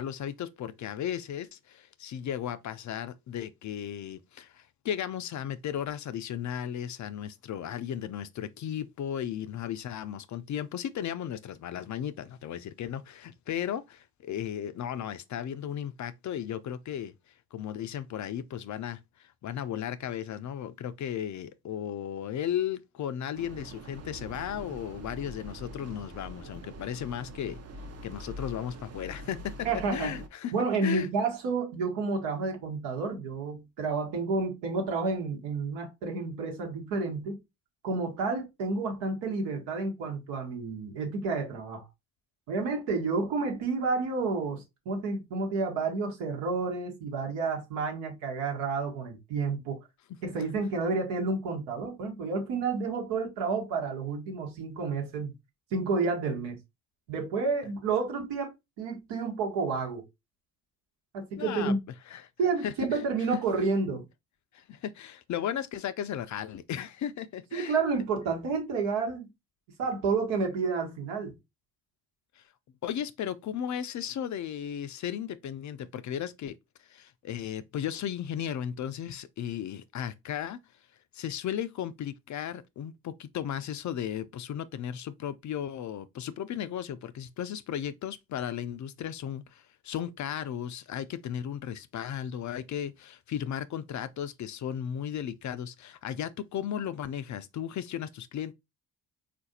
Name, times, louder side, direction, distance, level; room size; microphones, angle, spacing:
voice 1, 0.0-17.1 17.5-27.6 28.0-30.5 30.8-31.1 50.3-50.4 61.4-61.7 62.1-62.3 62.6-63.0 63.3-63.4 64.5-67.8 72.4-72.5 72.8-76.5 76.8-80.6 81.1-98.5, left 9 dB, 45° left, 0.4 m, -35 dB
sound 1, 23.3-30.3, right 1 dB, 35° right, 0.6 m, -44 dB
voice 2, 29.6-30.1 30.5-37.4 37.8-41.8 42.5-49.8 50.2-55.3 55.7-56.6 57.1-58.5 58.8-60.1 61.1-61.8 62.4-64.0 67.5-69.3 69.8-71.4, right 4 dB, 80° right, 1.2 m, -30 dB
3.8 x 2.5 x 2.7 m
hypercardioid pair, 50°, 44 cm